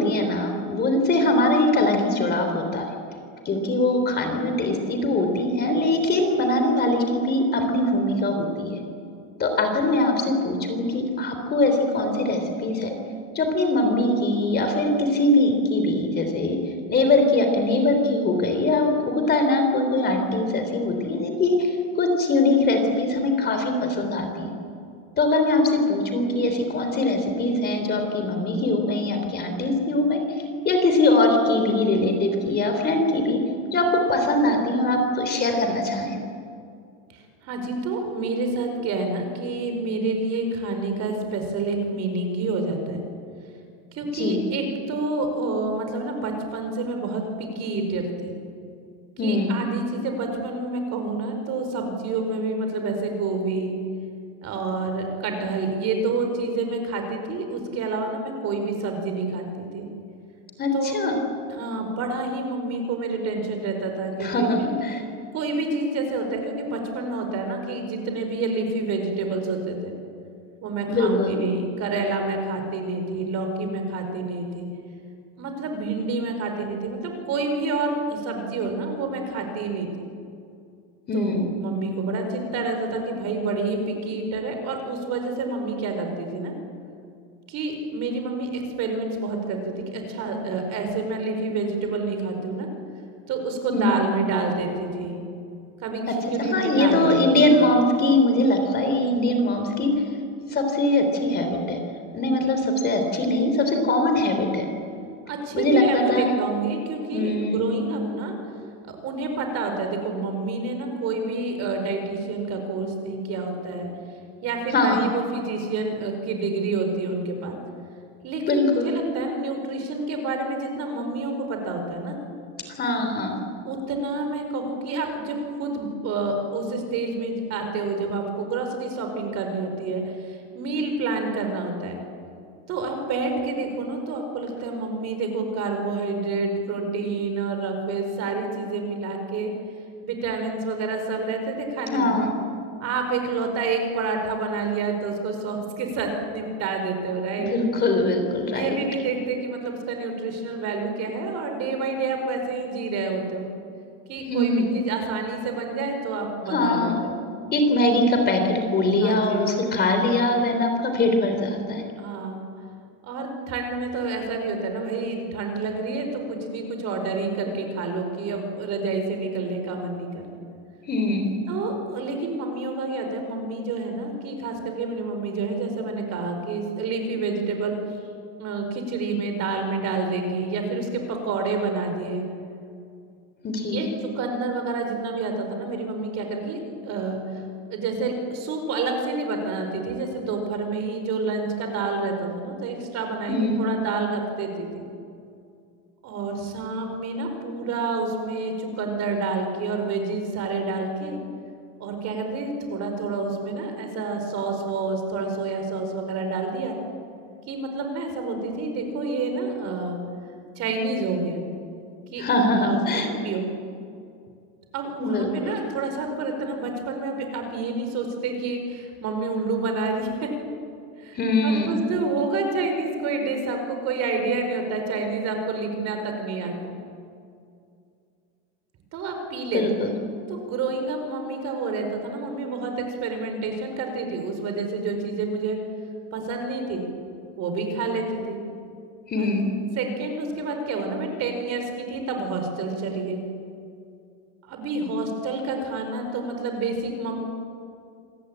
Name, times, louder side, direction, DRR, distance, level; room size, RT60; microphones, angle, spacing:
voice 1, 0.0-2.9 3.5-8.8 9.4-13.0 13.4-16.6 16.9-24.5 25.2-30.2 30.7-33.4 33.7-36.2 44.1-44.4 49.2-49.5 60.6-61.1 64.2-65.0 70.9-71.4 81.1-81.5 93.7-94.0 96.4-99.9 100.5-101.8 102.1-104.7 105.5-106.3 107.1-107.7 114.7-115.0 118.5-118.9 122.8-123.4 141.9-142.3 147.5-148.7 154.3-154.7 156.5-157.0 157.5-161.8 170.9-171.4 183.4-183.8 193.3-193.6 212.2-213.1 215.0-215.6 221.1-221.8 229.5-230.0 239.1-239.5, left 2 dB, 25° left, 5 dB, 3.5 m, -22 dB
voice 2, 37.1-43.0 43.9-48.3 49.2-53.7 54.4-59.9 60.7-60.9 61.5-64.5 65.3-69.9 70.6-74.7 75.4-79.9 81.1-86.5 87.5-92.7 93.3-95.2 95.8-97.4 105.3-108.3 108.8-113.9 114.4-117.6 118.2-122.2 123.6-131.9 132.7-139.5 140.0-142.2 142.8-147.5 148.5-153.5 154.1-157.2 159.0-159.4 162.0-162.4 163.0-170.2 171.5-177.7 178.4-182.2 183.7-187.4 187.7-194.8 196.0-201.2 201.8-206.8 207.5-210.0 210.5-211.4 212.1-212.2 212.6-213.4 214.7-220.3 221.0-226.7 228.9-229.9 230.3-235.6 236.1-236.8 237.4-238.4 239.2-239.3 239.7-243.2 244.5-247.2, right 3 dB, 40° right, 5 dB, 5.0 m, -28 dB
27.0 x 18.5 x 8.8 m, 2.4 s
supercardioid pair, 155°, 39 cm